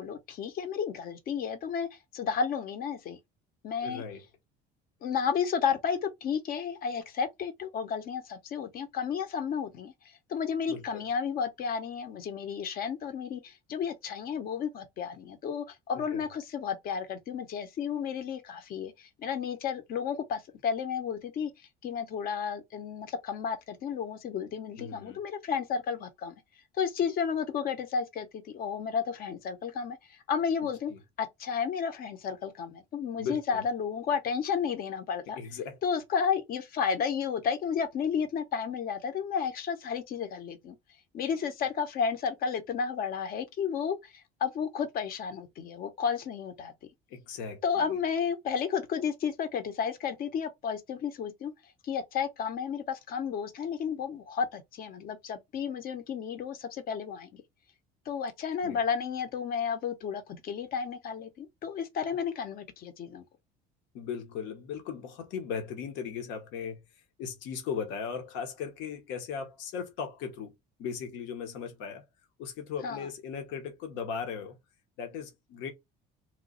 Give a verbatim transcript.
बोलो ठीक है मेरी गलती है तो मैं सुधार लूँगी ना इसे। मैं राइट। ना भी सुधार पाई तो ठीक है, आई एक्सेप्ट इट, और गलतियाँ सबसे होती हैं, कमियाँ सब में होती हैं। तो मुझे मेरी बिल्कुल। कमियाँ भी बहुत प्यारी हैं, मुझे मेरी स्ट्रेंथ और मेरी जो भी अच्छाइयाँ हैं वो भी बहुत प्यारी हैं। तो ओवरऑल मैं राइट। खुद से बहुत प्यार करती हूँ, मैं जैसी हूँ मेरे लिए काफ़ी है। मेरा नेचर लोगों को पस पहले मैं बोलती थी कि मैं थोड़ा अ, मतलब कम बात करती हूँ, लोगों से घुलती-मिलती हुँ, कम हूँ, तो हुँ। मेरा फ्रेंड सर्कल बहुत कम है। तो इस चीज़ पे मैं खुद को क्रिटिसाइज़ करती थी, ओह! मेरा तो फ्रेंड सर्कल कम है। अब मैं ये बोलती हूँ, जी, अच्छा है मेरा फ्रेंड सर्कल कम है, तो मुझे बिल्कुल। ज़्यादा लोगों को अटेंशन नहीं देना पड़ता। तो एग्ज़ैक्ट उसका ये फ़ायदा ये होता है कि मुझे अपने लिए इतना टाइम मिल जाता है, तो मैं एक्स्ट्रा सारी चीज़ें कर लेती हूँ। मेरी सिस्टर का फ्रेंड सर्कल इतना बड़ा है कि वो अब वो खुद परेशान होती है, वो कॉल्स नहीं उठाती। तो अब एग्ज़ैक्टली। मैं पहले खुद को जिस चीज़ पर क्रिटिसाइज़ करती थी, अब पॉज़िटिवली सोचती हूँ कि अच्छा है, कम है, मेरे पास कम दोस्त हैं, लेकिन वो बहुत अच्छे हैं, मतलब जब भी मुझे उनकी नीड हो, सबसे पहले वो आएँगे। तो अच्छा है ना, जी। बड़ा नहीं है, तो मैं अब थोड़ा खुद के लिए टाइम निकाल लेती हूँ। तो इस तरह मैंने कन्वर्ट किया चीज़ों को। बिल्कुल, बिल्कुल, बहुत ही बेहतरीन तरीके से आपने इस चीज़ को बताया और ख़ास करके कैसे आप सेल्फ टॉक के थ्रू बेसिकली जो मैं समझ पाया, उसके थ्रू अपने हाँ। इस इनर क्रिटिक को दबा रहे हो, दैट इज़ ग्रेट।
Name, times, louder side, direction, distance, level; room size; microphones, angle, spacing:
voice 1, 0.0-3.2 3.6-4.0 5.0-21.5 21.8-26.3 26.7-30.9 31.2-35.4 35.8-40.8 41.1-46.7 47.6-51.5 51.8-57.4 58.1-63.2 72.8-73.1, left 6 dB, 50° left, 0.8 m, -32 dB
voice 2, 3.8-4.2 10.7-11.1 15.9-16.3 24.8-25.2 30.6-31.0 33.2-33.6 35.4-35.8 47.1-47.8 58.6-58.8 63.9-66.8 67.2-70.5 70.8-72.0 72.4-74.6 75.0-75.7, left 6 dB, 80° left, 1.0 m, -38 dB
3.1 x 2.2 x 3.8 m
cardioid pair, 120°, 19 cm